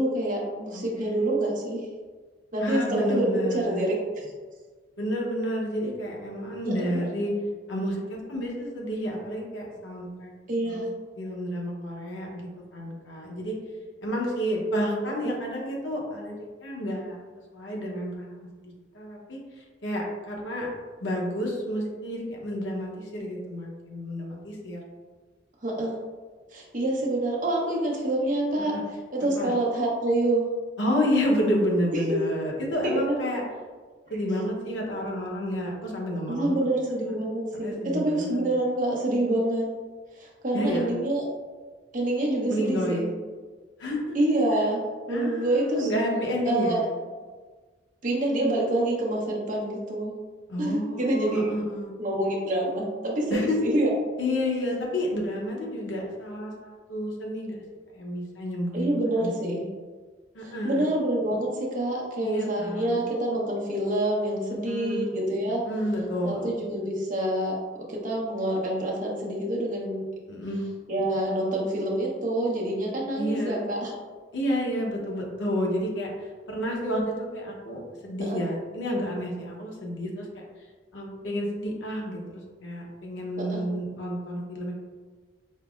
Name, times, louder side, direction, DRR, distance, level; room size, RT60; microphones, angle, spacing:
voice 1, 0.0-1.8 2.5-4.3 6.6-7.1 10.5-10.9 15.2-15.3 25.6-25.9 26.5-28.7 29.1-30.4 31.9-32.0 32.8-33.0 36.3-39.7 40.2-41.3 41.9-43.1 44.1-45.9 46.4-46.8 48.0-50.1 50.6-51.5 52.0-53.9 58.7-59.7 60.4-65.6 66.2-70.0 70.9-74.0 78.2-78.4 83.4-83.6, right 1 dB, 45° right, -3 dB, 0.8 m, -27 dB
voice 2, 0.7-1.2 2.6-3.8 5.0-7.3 7.7-10.3 10.7-10.9 11.2-13.6 14.0-17.2 17.5-18.3 18.9-19.4 19.8-20.7 21.0-24.8 28.7-28.8 29.4-29.5 30.8-33.4 34.1-36.7 37.6-38.4 40.5-40.9 42.5-43.0 43.8-44.0 45.1-46.9 50.5-51.9 53.3-53.6 54.2-57.6 57.9-59.6 60.3-60.9 62.2-63.0 64.7-65.1 65.7-66.5 70.3-70.7 73.2-73.6 74.3-76.1 76.5-80.3 80.9-84.7, equal, 90° left, -1 dB, 0.8 m, -30 dB
5.2 x 2.0 x 2.4 m, 1.4 s
head